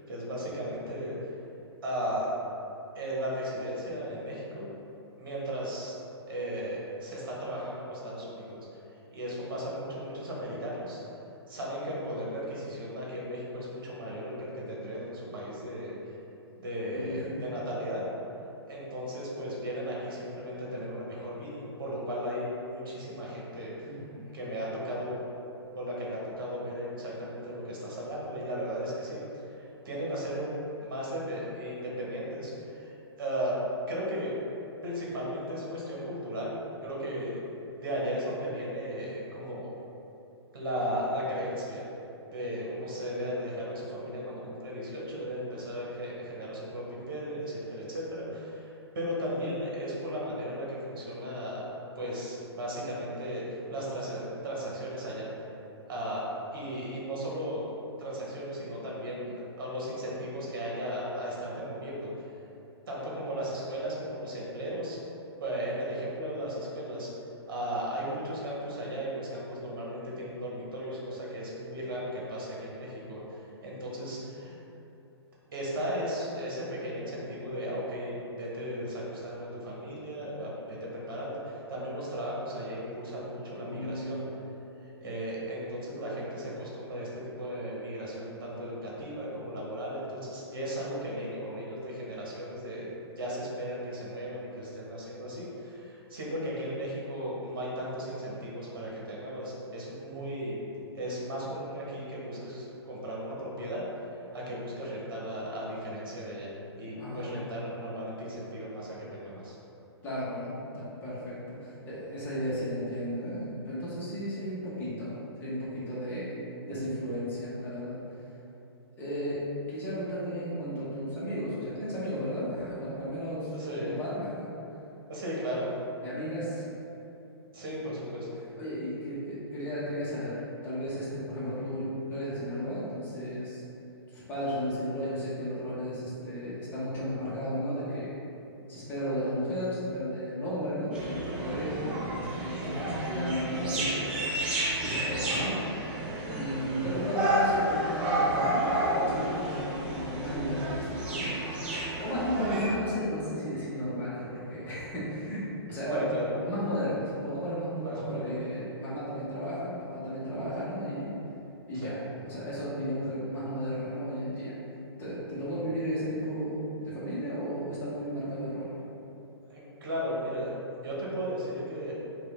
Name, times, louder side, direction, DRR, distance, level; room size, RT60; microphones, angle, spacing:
voice 1, 0.1-1.1 1.8-2.3 2.9-4.7 5.2-5.9 6.3-8.6 9.1-11.0 11.5-15.9 16.5-18.0 18.7-23.9 24.3-25.2 25.7-33.5 33.9-34.3 34.8-36.5 36.8-37.4 37.7-39.7 40.5-41.8 42.2-51.7 51.9-55.3 55.9-56.2 56.5-57.6 58.0-62.1 62.9-65.0 65.4-67.1 67.4-74.6 75.5-84.2 84.8-92.9 93.2-100.6 100.9-103.9 104.3-106.5 106.8-109.6 123.5-124.0 125.1-125.8 127.5-128.3 154.6-154.8 155.9-156.4 157.8-158.3 161.7-162.0 165.5-165.7 169.5-171.9, equal, 50° right, -5 dB, 1.4 m, -36 dB
voice 2, 16.9-17.4 23.9-24.2 73.7-74.1 83.5-84.3 107.0-107.5 110.0-116.4 116.7-118.0 119.0-123.5 123.8-124.5 126.0-126.7 128.6-133.6 134.1-138.1 138.7-144.2 144.8-145.6 146.3-151.4 152.0-156.1 156.4-161.2 161.7-164.6 165.0-168.7, equal, 15° left, -10 dB, 1.3 m, -34 dB
sound 1, 140.9-152.7, right 1 dB, 5° right, 0.9 m, -31 dB
4.9 x 2.7 x 3.7 m, 2.9 s
figure-of-eight pair, 125°, 14 cm